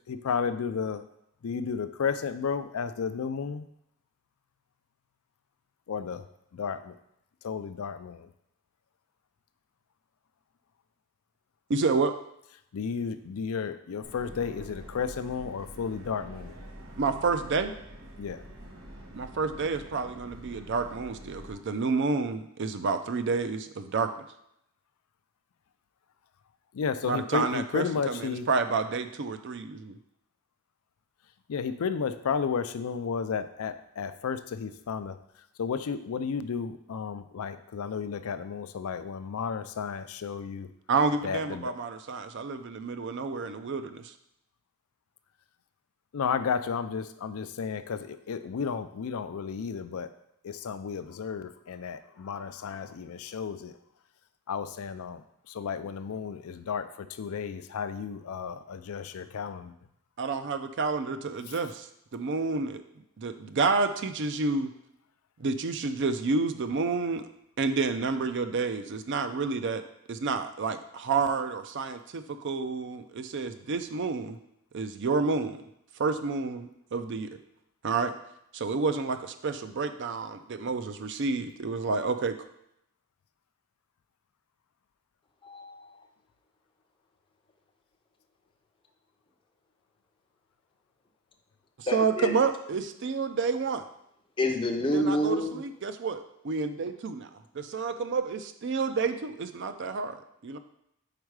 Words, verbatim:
He probably do the. Do you do the crescent, bro, as the new moon, or the dark moon, totally dark moon? You said what? Do you do your your first date? Is it a crescent moon or a fully dark moon? My first day? Yeah. My first day is probably going to be a dark moon still, because the new moon is about three days of darkness. Yeah, so by the time that pretty much he, it's probably about day two or three. Yeah, he pretty much probably where Shalom was at, at, at first till he found a. So what you what do you do? Um, like because I know you look at the moon. So like when modern science show you, I don't give a damn about modern science. I live in the middle of nowhere in the wilderness. No, I got you. I'm just I'm just saying because it, it, we don't we don't really either, but it's something we observe, and that modern science even shows it. I was saying um, so like when the moon is dark for two days, how do you uh adjust your calendar? I don't have a calendar to adjust. The moon, the God teaches you that you should just use the moon and then number your days. It's not really that, it's not like hard or scientifical. It says this moon is your moon, first moon of the year. All right. So it wasn't like a special breakdown that Moses received. It was like, okay, sun come up, it's still day one. Is the new Then I go to moon? sleep. Guess what? We in day two now. The sun come up, it's still day two. It's not that hard, you know.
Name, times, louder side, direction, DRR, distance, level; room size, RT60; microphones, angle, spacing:
voice 1, 0.1-1.0 1.4-3.7 5.9-6.2 6.5-6.9 7.4-8.3 12.7-16.6 18.2-18.4 26.7-28.5 31.5-35.2 35.6-40.7 41.2-41.7 46.1-50.1 50.4-53.7 54.5-55.2 55.5-59.7, left 6 dB, 75° left, 11 dB, 0.4 m, -33 dB
voice 2, 11.7-12.1 17.0-17.7 19.1-24.1 27.1-30.0 40.9-44.1 60.2-62.8 63.2-64.7 65.4-67.3 67.6-69.8 70.1-74.4 74.7-75.6 76.0-77.3 77.8-78.1 78.5-82.3 91.8-93.8 94.9-100.6, right 4 dB, 55° right, 9 dB, 0.5 m, -29 dB
Subway metro underground, 14.0-21.5, equal, 75° right, 1.1 m, -46 dB
voice 3, 85.4-86.0 91.9-92.3 94.4-95.6, left 1 dB, 25° left, 3 dB, 0.5 m, -28 dB
4.9 x 4.5 x 4.7 m, 0.77 s
head